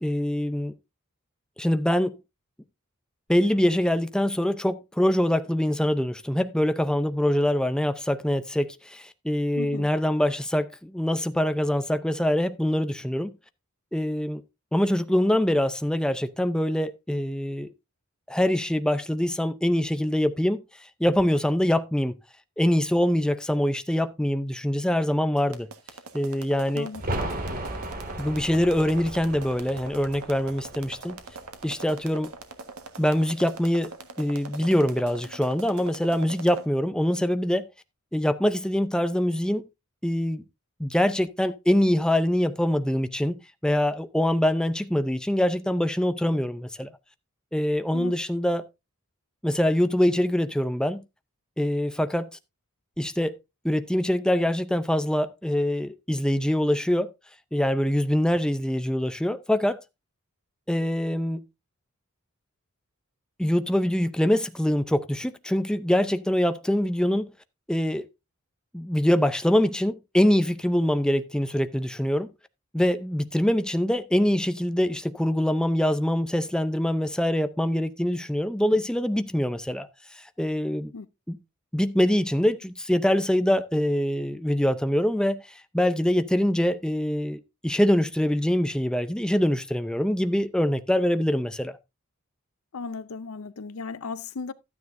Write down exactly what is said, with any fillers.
Emm, şimdi ben belli bir yaşa geldikten sonra çok proje odaklı bir insana dönüştüm. Hep böyle kafamda projeler var. Ne yapsak, ne etsek, Hı eee, hı. nereden başlasak, nasıl para kazansak vs. hep bunları düşünürüm. Emm, ama çocukluğumdan beri aslında gerçekten böyle, eee, her işi başladıysam en iyi şekilde yapayım, yapamıyorsam da yapmayayım. En iyisi olmayacaksam o işte yapmayayım düşüncesi her zaman vardı. Eee, yani Hıı. bu bir şeyleri öğrenirken de böyle, hani, örnek vermemi istemiştin. İşte, atıyorum, ben müzik yapmayı, eee, biliyorum birazcık şu anda ama mesela müzik yapmıyorum. Onun sebebi de, eee, yapmak istediğim tarzda müziğin, iii, gerçekten en iyi hâlini yapamadığım için veya o an benden çıkmadığı için gerçekten başına oturamıyorum mesela. Eee, onun Hıı. dışında mesela YouTube'a içerik üretiyorum ben. Eee, fakat, işte, ürettiğim içerikler gerçekten fazla, eee, izleyiciye ulaşıyor. Yani, böyle yüz binlerce izleyiciye ulaşıyor. Fakat, emm YouTube'a video yükleme sıklığım çok düşük. Çünkü gerçekten o yaptığım videonun, eee, videoya başlamam için en iyi fikri bulmam gerektiğini sürekli düşünüyorum ve bitirmem için de en iyi şekilde, işte, kurgulamam, yazmam, seslendirmem vs. yapmam gerektiğini düşünüyorum. Dolayısıyla da bitmiyor mesela. Eee, Hı. bitmediği için de ç yeterli sayıda, eee, video atamıyorum ve belki de yeterince, eee, işe dönüştürebileceğim bir şeyi belki de işe dönüştüremiyorum gibi örnekler verebilirim mesela. Anladım, anladım. Yani, aslında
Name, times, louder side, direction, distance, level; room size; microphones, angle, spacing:
voice 1, 0.0-0.7 1.6-2.2 3.3-13.3 13.9-14.4 14.7-17.7 18.3-20.6 21.0-22.2 22.6-25.7 26.1-26.9 28.2-31.2 31.6-32.3 33.0-33.9 34.2-37.7 38.1-39.6 40.0-40.4 40.8-43.3 43.6-46.9 47.5-48.6 49.4-51.0 51.6-52.3 53.0-53.4 53.6-57.1 57.5-59.8 60.7-61.4 63.4-67.3 67.7-68.1 68.7-72.3 72.7-79.9 80.1-80.9 81.3-81.4 81.7-91.8, left 1 dB, 5° left, 0.5 m, -24 dB
voice 2, 9.6-9.9 26.7-27.0 47.9-48.1 80.9-81.1 92.7-94.5, left 4 dB, 70° left, 0.6 m, -36 dB
sound 1, 25.4-36.6, right 3 dB, 85° right, 1.6 m, -41 dB
sound 2, 26.9-32.5 32.8-32.9, right 1 dB, 40° right, 2.2 m, -36 dB
13.0 x 9.5 x 2.6 m
head